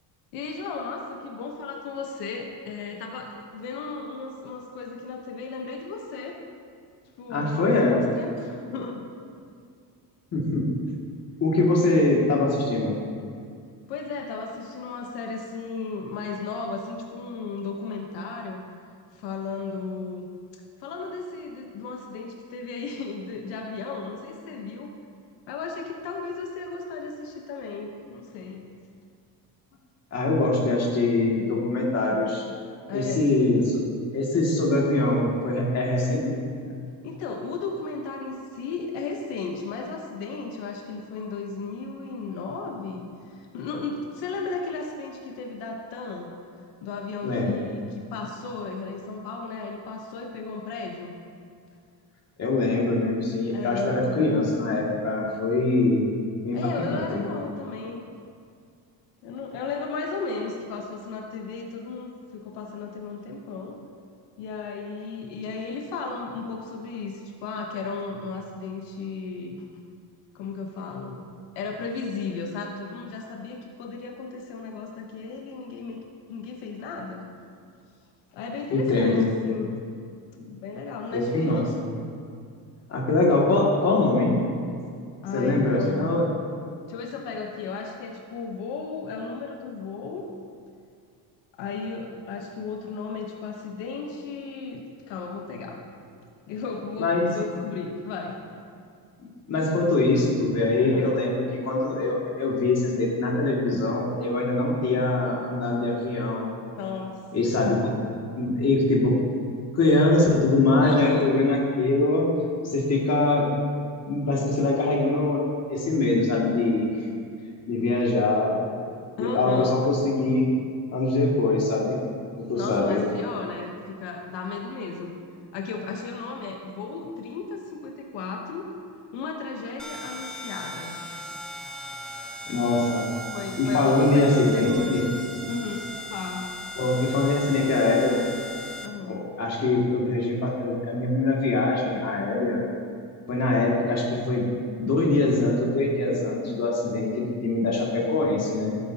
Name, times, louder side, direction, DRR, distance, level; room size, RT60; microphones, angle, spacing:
voice 1, 0.3-6.4 7.2-9.0 13.9-18.6 19.1-20.3 20.8-24.9 25.5-28.6 32.9-33.2 37.0-46.3 46.8-51.2 53.5-54.3 56.5-58.1 59.2-63.8 64.4-69.6 70.3-71.2 71.5-76.0 76.3-77.3 78.3-79.7 80.4-81.6 85.2-86.1 86.9-90.3 91.6-95.8 96.5-98.4 100.7-101.2 106.7-107.2 110.8-111.3 117.8-118.0 119.2-119.7 122.5-125.1 125.5-128.7 129.1-131.0 133.3-135.0 135.5-135.8 136.1-136.5 138.8-139.2, left 4 dB, 85° left, 2 dB, 1.1 m, -35 dB
voice 2, 7.3-8.0 10.3-10.7 11.4-12.9 30.1-32.5 32.9-33.8 34.1-36.4 36.7-36.8 47.2-47.5 52.4-56.1 56.4-57.2 78.7-79.3 81.1-81.9 82.9-84.4 85.3-86.3 97.0-97.3 99.5-106.6 107.3-108.0 108.3-109.2 109.7-112.4 112.7-113.5 114.1-115.4 115.7-117.0 117.6-118.8 119.2-120.5 120.9-122.0 122.3-123.0 132.5-133.1 133.6-135.0 136.8-138.2 139.1-142.6 143.3-144.5 144.8-148.8, left 2 dB, 40° left, -3 dB, 2.3 m, -23 dB
sound 1, 129.8-138.9, left 1 dB, ahead, 0.3 m, -38 dB
15.5 x 9.2 x 2.8 m, 2.3 s
cardioid pair, 140°, 41 cm